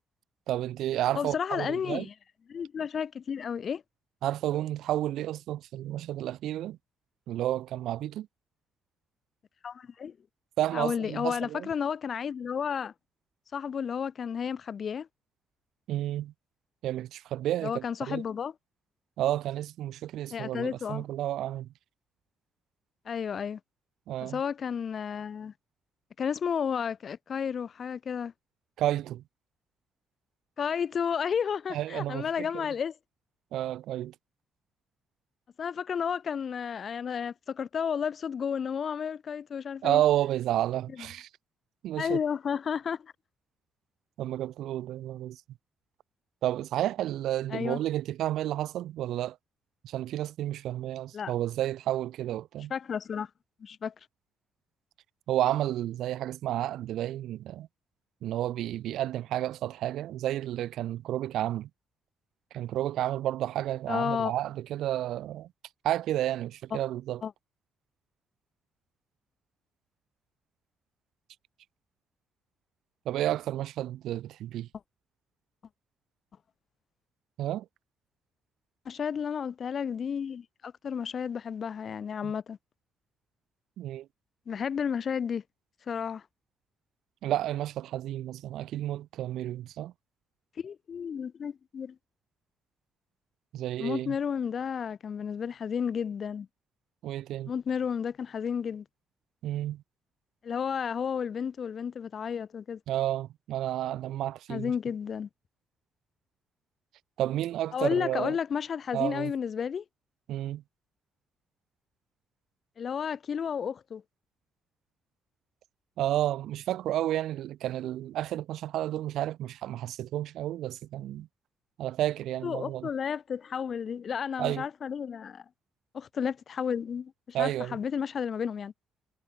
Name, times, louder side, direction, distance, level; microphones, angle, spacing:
voice 1, 0.5-2.1 4.2-6.8 7.3-8.3 10.6-11.7 15.9-16.3 16.8-18.2 19.2-21.7 24.1-24.4 28.8-29.2 31.7-32.7 33.5-34.1 39.8-41.3 41.8-42.2 44.2-45.4 46.4-49.4 49.8-52.7 55.3-57.7 58.2-61.7 62.5-65.5 65.8-67.2 73.0-74.7 77.4-77.7 82.2-82.3 83.8-84.1 87.2-89.9 93.5-94.2 97.0-97.5 99.4-99.8 102.9-104.7 107.2-108.4 108.9-109.3 110.3-110.6 116.0-121.3 121.8-122.9 124.4-124.7 127.3-127.8, right 13 dB, 75° right, 4.3 m, -31 dB
voice 2, 1.1-2.1 2.5-3.8 9.6-10.2 10.7-12.9 13.5-15.1 17.6-18.5 20.3-21.0 23.1-23.6 24.2-25.5 26.2-28.3 30.6-33.0 35.6-40.0 42.0-43.1 47.5-47.8 51.1-51.3 52.7-53.3 53.6-53.9 63.9-64.3 66.7-66.8 67.2-67.3 78.9-82.6 84.5-85.4 85.9-86.2 90.6-92.0 93.8-96.5 97.5-98.8 100.4-102.8 104.5-105.3 107.7-109.8 112.8-114.0 122.4-125.4 125.9-127.1 127.4-128.7, left 7 dB, 35° left, 0.7 m, -32 dB
cardioid pair, 175°, 0 cm